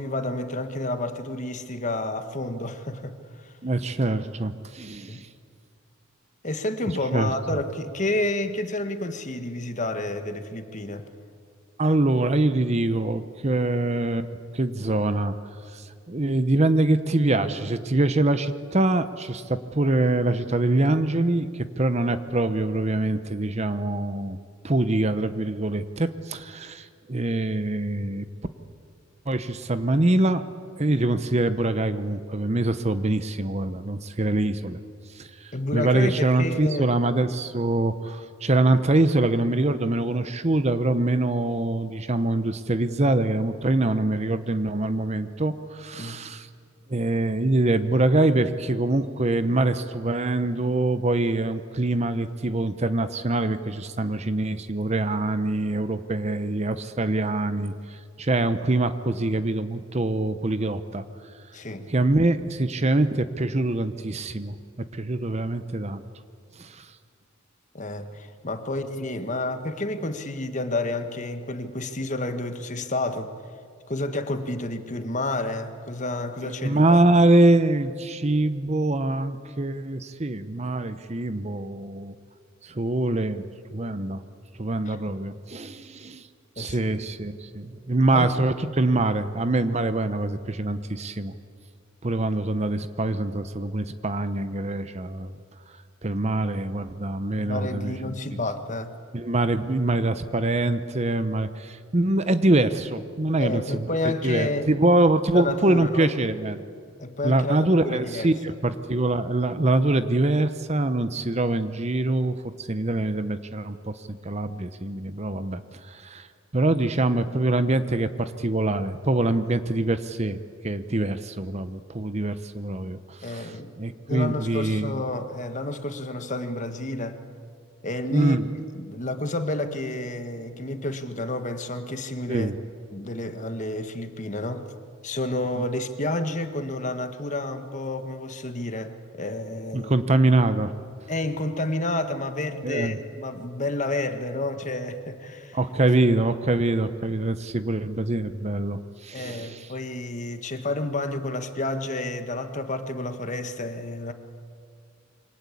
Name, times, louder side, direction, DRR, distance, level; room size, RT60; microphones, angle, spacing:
voice 1, 0.0-3.5 5.1-5.3 6.4-11.1 35.5-36.9 46.0-46.2 61.5-61.9 67.7-73.3 73.9-77.0 84.8-85.0 86.6-86.9 88.1-88.3 97.4-98.9 103.4-104.7 105.3-106.1 107.0-108.3 123.2-123.7 124.1-127.2 127.8-128.4 128.7-132.5 132.9-134.7 135.0-139.9 141.1-145.6 149.1-154.1, left 2 dB, 35° left, 9 dB, 1.5 m, -30 dB
voice 2, 3.6-5.3 7.1-7.3 11.8-14.3 14.5-15.3 15.7-24.4 24.6-28.3 29.3-30.4 30.8-34.8 35.1-46.5 46.9-57.7 58.2-61.0 61.9-64.5 64.9-66.0 66.6-66.9 76.4-82.1 82.6-83.4 83.7-84.2 84.6-86.2 86.6-91.3 92.0-95.3 96.0-98.4 99.1-103.9 104.2-106.6 107.2-116.3 116.5-120.4 120.6-124.9 128.1-128.5 132.3-132.5 139.7-140.7 142.6-143.0 145.5-149.7, right 2 dB, 30° right, 12 dB, 0.8 m, -24 dB
27.0 x 24.5 x 8.5 m, 2.2 s
head